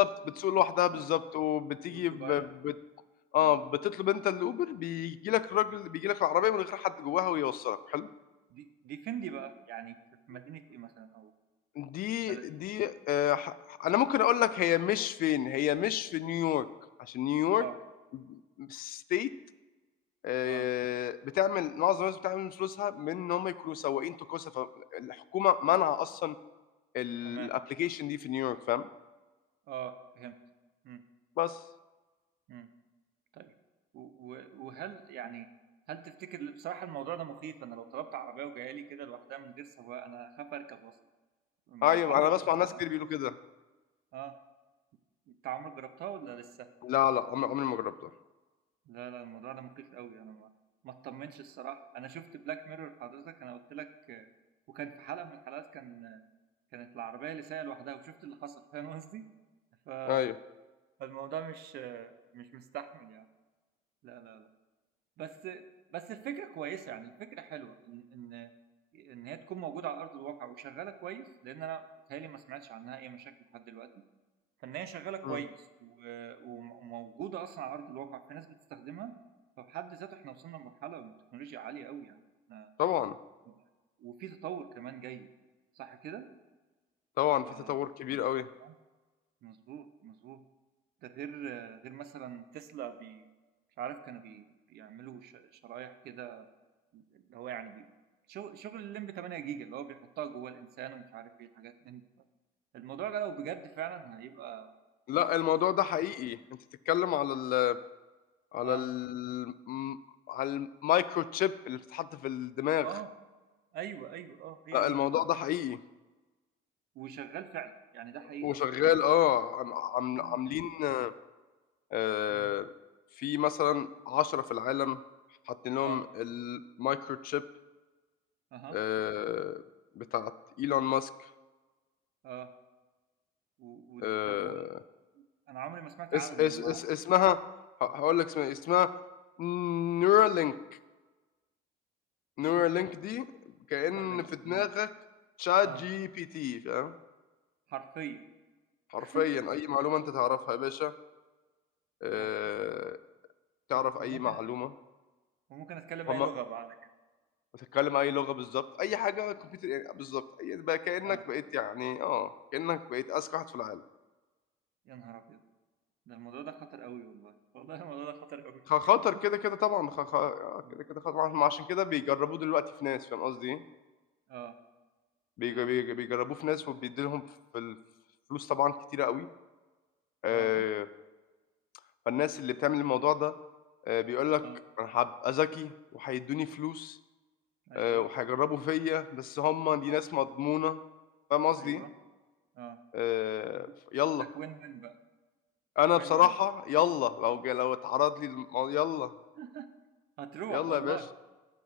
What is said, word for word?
بالضبط، بتسوق لوحدها بالضبط، وبتيجي ب أوبر. بت آه، بتطلب أنت الأوبر بييجي لك الراجل بييجي لك العربية من غير حد جواها ويوصّلك، حلو؟ دي دي فين دي بقى؟ يعني في مدينة إيه مثلًا أو دي بلد إيه؟ دي آآ ح أنا ممكن أقول لك هي مش فين، هي مش في نيويورك، عشان نيويورك آه، م state آه، آآ بتعمل معظم الناس بتعمل فلوسها من إن هم يكونوا سواقين توكسة، فالحكومة مانعة أصلًا تمام، الapplication دي في نيويورك، فاهم؟ آه، فهمت، إمم. بس. إمم. طيب و و وهل يعني هل تفتكر بصراحة الموضوع ده مخيف، أنا لو طلبت عربية وجاية لي كده لوحدها من غير سواق أنا هاخاف أركب أصلًا. ما أيوه، أنا عمرك باسمع ناس كتير جربتها؟ بيقولوا كده. آه. أنت عمرك جربتها والّا لسه؟ لا، لأ، عمري عمري ما جرّبتها. لا، لا، الموضوع ده مخيف أوي، أنا ما ما اتطمنش الصراحة. أنا شُفت Black Mirror حضرتك أنا قُلت لك وكان في حلقة من الحلقات كان كانت العربية اللي سايقة لوحدها وشُفت اللي حصل، فاهم قصدي؟ ف أيوه. فالموضوع مش مش مستحمل يعني. لا، لا، لا. بس بس الفكرة كويسة، يعني الفكرة حلوة إن إن إن هي تكون موجودة على أرض الواقع وشغّالة كويس، لإن أنا بيتهيأ لي ما سمعتش عنها أي مشاكل لحد دلوقتي، فإن هي شغّالة إمم. كويس و وم وموجودة أصلًا على أرض الواقع، في ناس بتستخدمها، ففي حد ذاته إحنا وصلنا لمرحلة من التكنولوجيا عالية أوي يعني، إحنا طبعًا. وفي تطوّر كمان جاي، صح كده؟ طبعًا في آآ تطوّر كبير أوي. آه، مضبوط، مضبوط. ده غير غير مثلًا تسلا بي مش عارف كانوا بي بيعملوا ش شرايح كده اللي هو يعني بي شغ شغل الليمبي تمانية جيجا اللي هو بيحطها جوّه الإنسان ومش عارف إيه حاجات من دي. الموضوع ده لو بجد فعلًا هيبقى لأ، الموضوع ده حقيقي، أنت بتتكلّم على ال على ال آه، م على الmicrochip اللي بتتحط في الدماغ. آه، أيوه، أيوه، آه، هي لأ، دي. الموضوع ده حقيقي. وشغّال فعلًا، يعني ده حقيقي أصلًا. وشغّال آه، عم عم إمم، عاملين إمم، آآ في مثلًا عشرة في العالم حاطين لهم آه، الmicrochip أها، آآ بتاعة إيلون ماسك. آه، و ود طب وال آآ أنا عمري ما سمعت اس عنهم، اس هم اس اسمها ه هاقول لك اسمها إيه، اسمها Neuralink. اسمها Neuralink إيه؟ دي كأن في ورّيني، إمم، دماغك آه، ChatGPT، فاهم؟ حرفيًا. حرفيًا أي معلومة أنت تعرفها يا باشا، آه، آآ تعرف أي وممكن معلومة. وممكن أتكلم أي هم لغة بعد كده. بتتكلم أي لغة بالضبط، أي حاجة كمبيوتر يعني بالضبط، أي بقى كأنك آه، بقيت يعني آه، كأنك بقيت أذكى واحد في العالم. يا نهار أبيض! ده الموضوع ده خطر أوي والله، والله الموضوع ده خطر أوي. خ خطر كده، كده طبعًا خ خ آه، كده، كده طبعًا ما عشان كده بيجربوه دلوقتي في ناس، فاهم قصدي إيه؟ آه، بيج بيج بيجربوه في ناس وبيدّي لهم في ال فلوس طبعًا كتيرة أوي. آه، آآ فالناس اللي بتعمل الموضوع ده آآ بيقول لك آه، أنا هابقى ذكي وهيدّوني فلوس آآ أيوه، وهيجرّبوا فيّا، بس هم دي ناس مضمونة، فاهم قصدي؟ أيوه، آه، آآ ف يقول يالّا. لك win win بقى، أنا win win. بصراحة يالّا، لو ج لو اتعرض لي الم يالّا. هتروح يالّا يا باشا. والله.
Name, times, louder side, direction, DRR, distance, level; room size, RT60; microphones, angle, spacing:
voice 1, 0.0-2.8 3.3-8.1 11.8-16.7 17.0-17.6 18.3-19.3 20.2-26.4 26.9-28.9 31.4-31.6 41.8-43.3 46.8-48.1 60.1-60.3 75.2-75.4 82.8-83.2 87.2-88.5 105.1-106.4 106.9-107.8 108.5-110.0 110.3-112.9 114.7-115.8 118.4-121.1 121.9-122.7 123.2-125.0 125.5-127.4 128.7-129.6 130.0-131.1 134.0-134.8 136.1-137.4 137.8-138.9 139.4-140.6 142.4-143.3 143.7-144.9 145.4-146.9 148.9-150.9 152.0-153.0 153.7-154.7 156.1-156.3 157.7-163.8 168.7-173.6 175.4-177.2 177.5-177.8 178.3-179.3 180.2-180.9 182.1-183.4 183.8-184.5 184.8-187.0 187.8-190.8 191.3-191.8 192.9-194.3 195.8-199.1 200.5-201.0, left 12 dB, 60° left, 17 dB, 0.4 m, -29 dB
voice 2, 1.9-2.4 3.4-3.6 8.5-9.9 10.3-11.3 12.3-12.5 17.6-17.7 20.4-20.7 27.2-27.5 29.7-30.4 30.8-31.0 32.5-32.7 33.3-33.5 33.9-35.5 35.9-40.9 41.7-42.3 42.7-42.8 44.1-44.3 45.3-46.7 48.9-50.5 50.8-54.3 54.7-56.2 56.7-59.2 59.9-60.2 61.0-63.3 64.0-64.5 65.2-65.6 65.9-68.5 68.9-71.8 72.1-73.9 74.6-79.1 79.6-82.2 82.5-82.7 83.5-83.6 84.0-85.3 85.8-86.3 87.4-87.8 88.6-88.7 89.4-90.4 91.0-93.2 93.8-96.5 96.9-97.9 98.3-102.0 102.7-104.7 108.6-108.9 112.8-113.1 113.7-115.0 117.0-118.6 120.1-120.7 122.3-122.5 125.8-126.0 128.5-128.8 132.2-132.5 133.6-134.6 135.2-136.8 142.6-142.7 143.9-144.7 145.6-145.8 147.7-148.2 149.0-149.3 152.1-152.3 154.0-154.4 155.5-156.7 161.0-161.2 164.9-165.4 166.1-168.6 174.3-174.5 175.5-175.7 180.2-180.7 184.4-184.6 187.7-188.1 189.9-190.0 191.6-191.9 192.6-192.8 194.2-194.9 195.9-196.3 197.3-197.4 199.4-199.7 200.2-201.0, right 10 dB, 70° right, 12 dB, 0.8 m, -42 dB
12.0 x 5.4 x 4.8 m, 1.2 s
cardioid pair, 110°, 17 cm